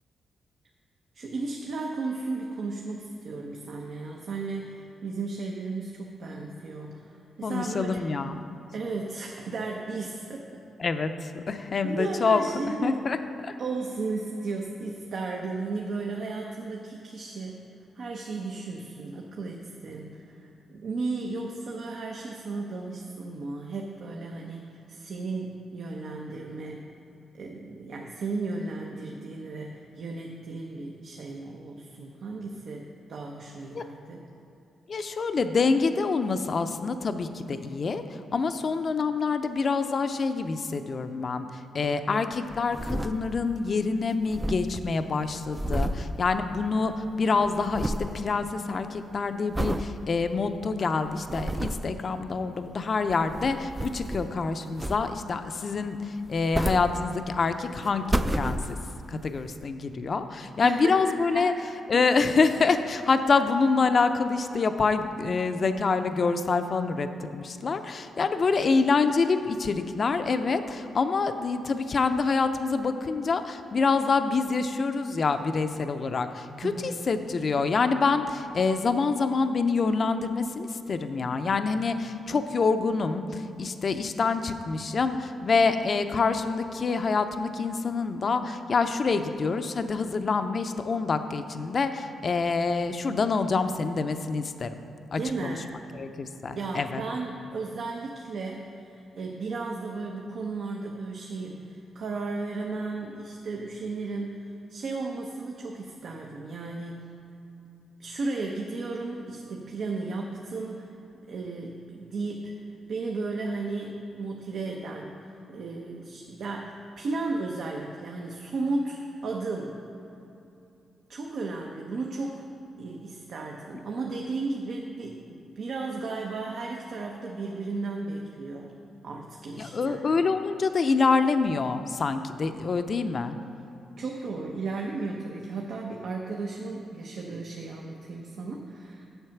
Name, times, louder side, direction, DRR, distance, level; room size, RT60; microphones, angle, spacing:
voice 1, 1.1-8.1 8.7-10.6 11.8-13.0 13.6-17.6 18.0-26.8 27.3-32.8 33.1-34.3 60.6-60.9 61.3-61.5 61.9-62.0 76.6-77.1 95.2-95.7 96.5-107.1 108.0-110.9 111.3-112.5 112.9-119.8 121.1-122.4 122.8-128.7 129.0-130.2 134.0-139.1, right 3 dB, 65° right, 0 dB, 0.8 m, -34 dB
voice 2, 7.4-8.4 10.8-12.4 12.8-13.2 13.4-13.6 33.7-33.8 34.9-38.0 38.3-41.5 41.7-46.9 47.2-58.6 59.1-61.5 61.9-94.7 95.1-95.6 95.9-97.0 129.6-133.4, left 4 dB, 45° left, 8 dB, 0.5 m, -26 dB
sound 1, 42.5-43.6 43.9-44.0 44.1-46.9 47.2-48.2 48.7-49.0 49.5-49.9 50.4-50.5 51.1-51.9 52.9-54.4 54.8-55.4 56.2-57.4 57.8-59.0 59.6-59.7, right 1 dB, 15° right, 0.4 m, -31 dB
7.9 x 7.4 x 5.8 m, 2.9 s
cardioid pair, 95°, 0 cm